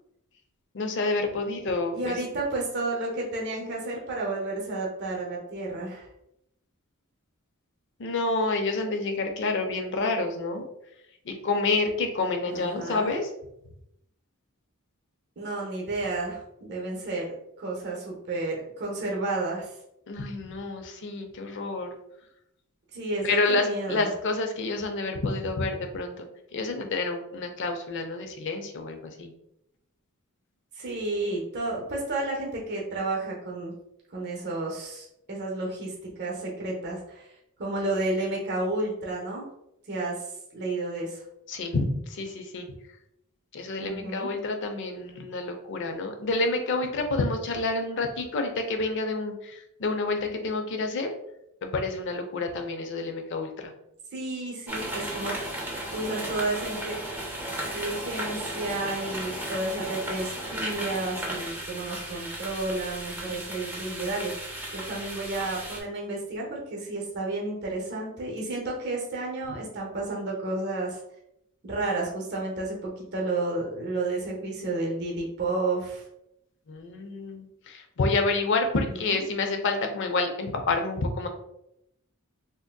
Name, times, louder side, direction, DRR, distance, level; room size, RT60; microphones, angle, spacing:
voice 1, 0.7-2.2 8.0-10.6 11.3-13.3 20.1-21.9 23.2-26.3 26.5-29.3 41.5-42.7 43.5-51.1 51.6-53.7 76.7-81.3, left 3 dB, 55° left, 5 dB, 0.5 m, -28 dB
voice 2, 1.9-6.1 12.5-13.1 15.4-17.3 17.6-19.8 22.9-24.1 30.7-33.8 34.1-37.3 37.6-39.4 39.9-40.3 40.5-41.2 43.8-44.3 54.1-55.3 55.9-57.0 57.7-71.0 71.6-76.0 79.0-79.2, right 2 dB, 50° right, -2 dB, 0.7 m, -31 dB
sound 1, 54.7-65.8, right 1 dB, 10° right, 0.5 m, -35 dB
3.4 x 2.6 x 2.2 m, 0.80 s
head